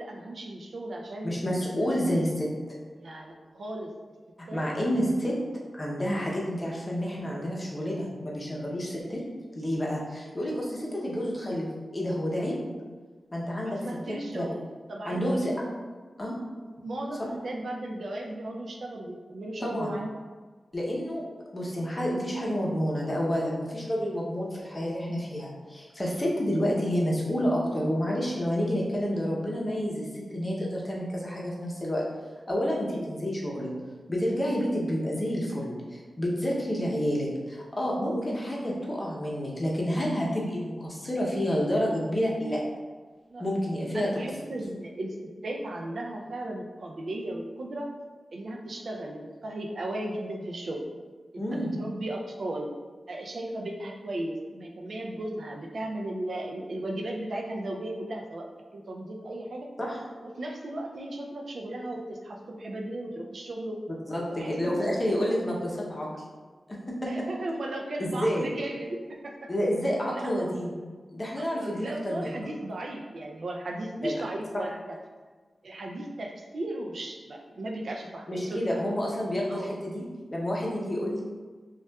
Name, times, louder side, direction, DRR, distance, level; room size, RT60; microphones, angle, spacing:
voice 1, 0.0-1.3 3.0-4.0 4.5-4.6 13.7-15.7 16.8-20.1 32.9-33.1 43.3-43.4 43.9-47.9 48.3-50.9 51.3-52.7 53.1-59.7 60.2-63.8 64.3-64.9 65.3-65.4 67.1-69.5 70.1-70.5 71.4-75.0 75.6-78.7 79.5-79.8, right 1 dB, 60° right, 1 dB, 0.4 m, -36 dB
voice 2, 1.2-2.8 4.5-5.4 5.7-9.2 9.5-11.7 11.9-12.7 13.3-14.5 15.0-15.5 16.2-16.4 17.2-17.3 19.6-19.9 20.7-21.2 21.5-32.0 32.5-33.7 34.1-42.6 43.4-44.1 51.4-51.7 59.8-60.0 64.1-66.1 66.7-67.3 68.0-68.5 69.5-70.7 71.1-72.4 74.0-74.1 74.5-74.6 78.3-80.1 80.3-81.2, equal, 25° left, -3 dB, 0.7 m, -29 dB
5.3 x 2.3 x 2.3 m, 1.4 s
wide cardioid pair, 130°, 0 cm